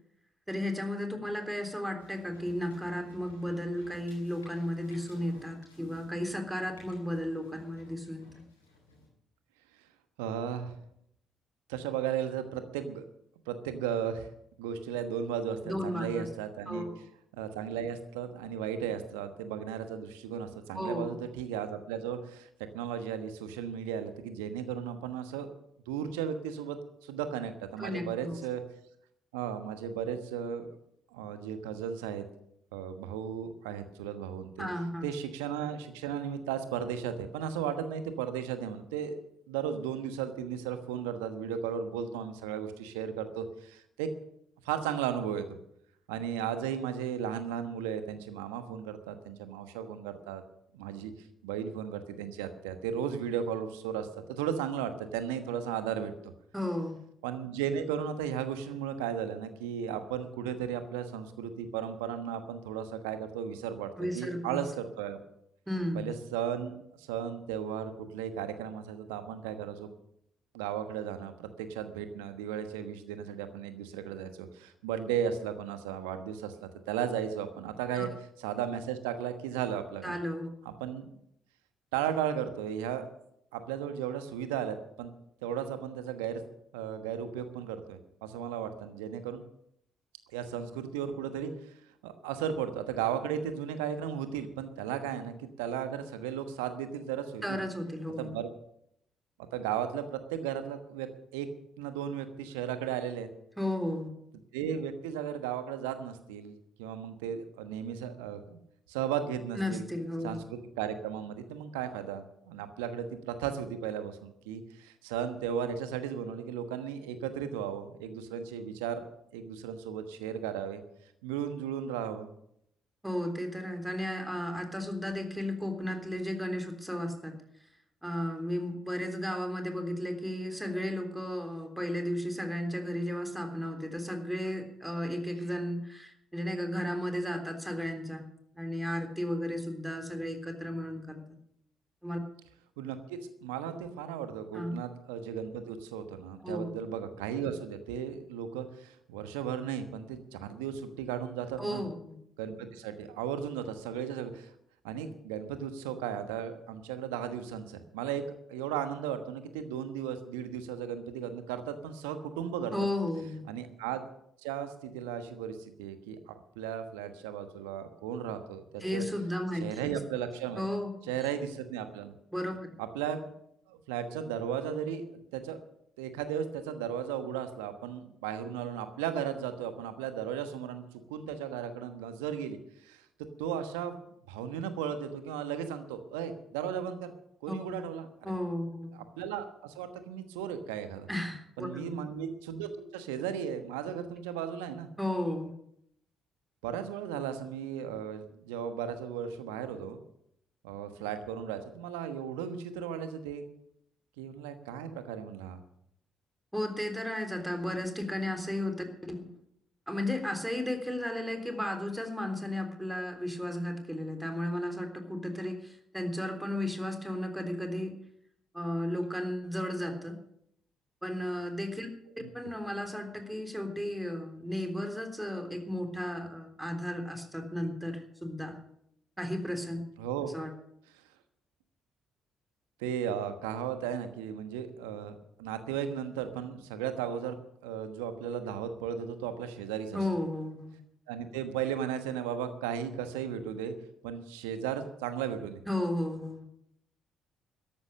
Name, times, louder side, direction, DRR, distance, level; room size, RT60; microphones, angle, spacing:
voice 1, 0.5-8.4 15.6-16.3 16.7-17.0 20.7-21.3 27.8-28.4 34.6-35.1 56.5-57.0 64.0-64.6 65.7-66.1 78.0-78.1 80.0-80.5 97.4-98.3 103.6-104.1 109.6-110.4 123.0-127.3 128.0-138.2 138.5-141.2 142.0-142.2 144.5-144.8 146.4-146.8 151.6-152.2 162.7-163.5 168.8-169.9 170.6-170.9 172.3-172.7 187.5-187.8 188.2-189.1 191.1-192.0 195.0-195.5 206.5-209.3 209.9-217.9 218.5-220.2 221.0-221.9 222.3-228.6 229.2-229.8 230.3-230.5 239.9-240.8 245.7-246.5, left 1 dB, 5° right, 5 dB, 3.4 m, -34 dB
sound 1, 2.0-9.1, left 2 dB, 85° left, 3.9 m, -57 dB
voice 2, 10.2-10.8 11.7-13.0 13.5-14.3 14.6-16.8 17.3-22.5 22.7-25.5 25.9-26.8 27.0-28.6 29.3-30.7 31.1-32.2 32.7-34.7 35.0-39.2 39.5-44.1 44.6-45.5 46.1-50.4 50.7-51.1 51.4-56.1 57.2-65.2 65.9-69.9 70.5-78.1 78.4-80.2 80.6-81.2 81.9-83.1 83.5-85.1 85.4-86.4 86.7-89.4 90.3-91.8 92.0-97.6 98.2-98.5 99.5-101.5 101.8-103.3 104.5-106.5 106.8-108.6 108.9-109.8 110.2-119.0 119.3-120.8 121.2-122.3 142.8-151.8 152.4-154.5 154.8-158.2 158.5-162.7 163.5-164.0 164.4-169.0 169.6-170.6 171.1-172.1 172.8-173.3 173.7-175.6 176.0-180.8 181.1-183.0 183.4-184.0 184.3-187.1 187.4-188.1 188.9-191.1 191.6-194.9 196.6-200.0 200.6-203.4 204.2-205.6 222.2-222.3 230.0-230.3 232.8-237.4 237.6-240.0 241.1-243.7 244.0-245.6, right 9 dB, 75° right, 9 dB, 1.2 m, -35 dB
13.5 x 11.0 x 6.6 m, 0.74 s
figure-of-eight pair, 45°, 0 cm